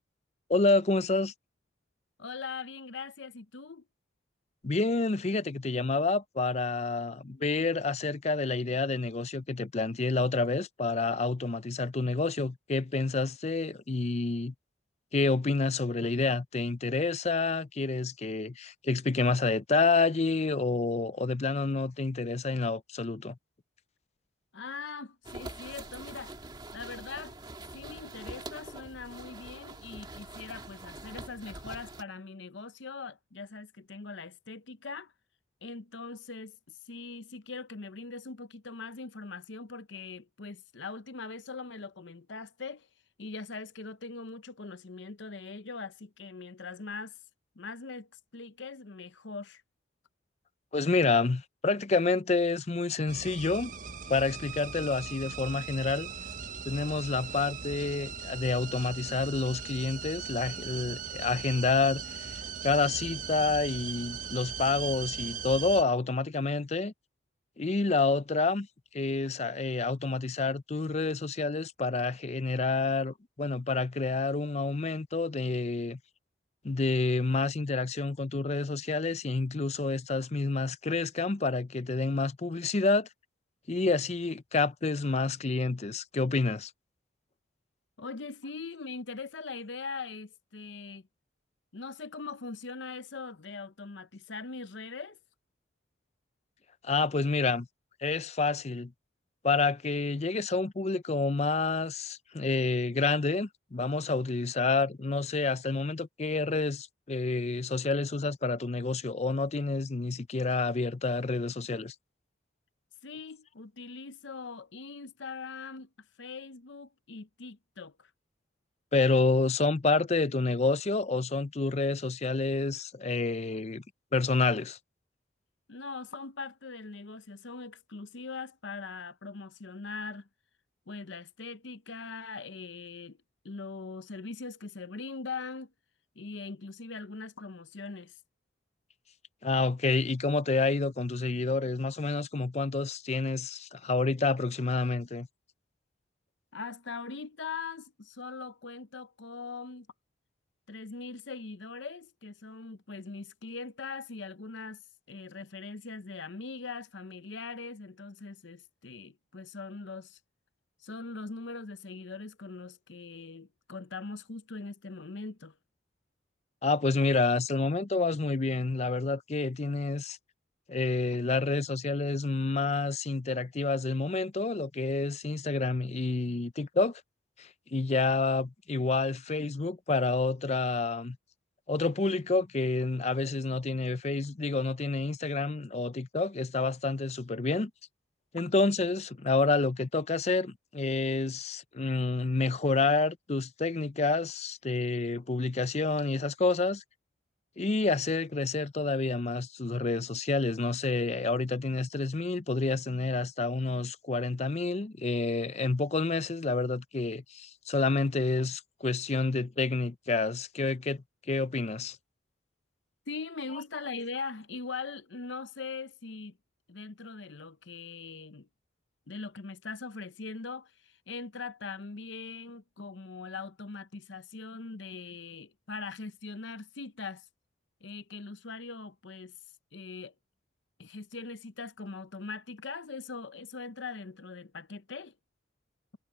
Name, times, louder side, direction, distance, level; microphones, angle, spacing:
voice 1, 0.5-1.3 4.6-14.5 15.1-23.4 50.7-53.7 54.1-56.1 56.7-66.9 67.6-68.7 68.9-76.0 76.6-83.1 83.7-86.7 96.8-97.7 98.0-98.9 99.4-111.9 118.9-123.8 124.1-124.8 139.4-145.3 166.6-170.2 170.7-177.0 177.4-181.2 181.7-187.7 188.3-196.8 197.6-212.0, left 3 dB, 35° left, 0.5 m, -28 dB
voice 2, 2.2-3.8 24.5-26.3 26.7-27.4 27.7-35.1 35.6-42.9 43.2-47.2 47.6-49.6 88.0-91.1 91.7-95.2 113.0-115.9 116.2-118.1 125.7-130.3 130.9-133.2 133.4-135.7 136.2-138.2 146.5-149.9 150.7-154.8 155.1-160.2 160.8-165.6 213.1-216.4 216.7-218.5 219.1-227.2 227.8-229.4 229.7-230.1 230.8-235.1, left 4 dB, 70° left, 0.8 m, -41 dB
sound 1, 25.2-32.0, right 2 dB, 25° right, 2.6 m, -45 dB
sound 2, 53.1-65.8, right 7 dB, 40° right, 0.8 m, -39 dB
head